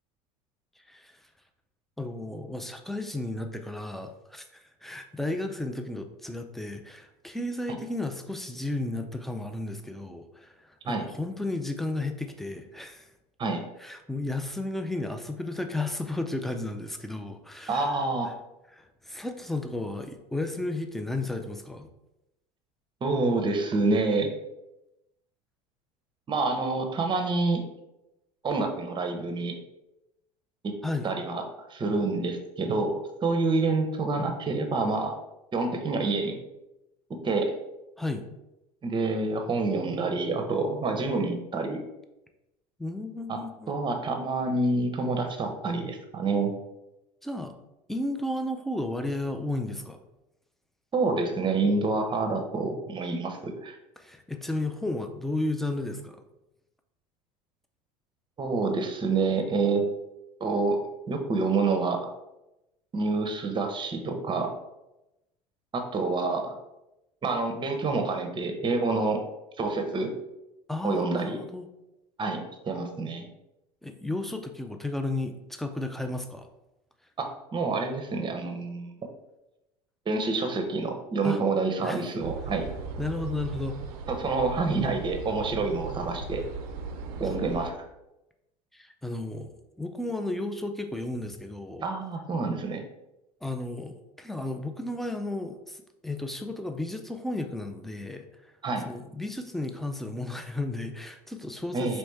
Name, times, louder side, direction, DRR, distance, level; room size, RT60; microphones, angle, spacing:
voice 1, 0.9-1.2 2.0-13.1 13.8-18.0 18.7-21.9 30.8-31.1 38.0-38.3 42.8-43.7 47.2-47.5 47.9-50.0 54.0-56.2 70.7-71.7 73.8-76.5 81.2-81.4 81.8-82.0 83.0-83.8 88.7-89.5 89.8-91.8 93.4-98.3 98.9-102.0, left 2 dB, ahead, 6 dB, 0.4 m, -33 dB
voice 2, 17.7-18.3 23.0-24.3 26.3-27.6 28.4-29.5 30.6-30.7 31.0-31.4 31.7-35.2 35.5-36.4 37.1-37.5 38.8-41.8 43.3-43.4 43.7-46.5 50.9-53.8 58.4-59.8 60.4-62.1 62.9-64.5 65.7-66.5 67.2-69.2 69.6-70.1 70.8-71.4 72.2-73.3 77.2-78.9 80.1-82.7 84.1-86.4 87.2-87.8 91.8-92.8 98.6-98.9 101.7-102.0, right 3 dB, 25° right, 5 dB, 0.7 m, -27 dB
sound 1, 82.2-87.7, right 5 dB, 65° right, 0.5 m, -37 dB
4.2 x 3.2 x 3.2 m, 0.92 s
figure-of-eight pair, 75°, 20 cm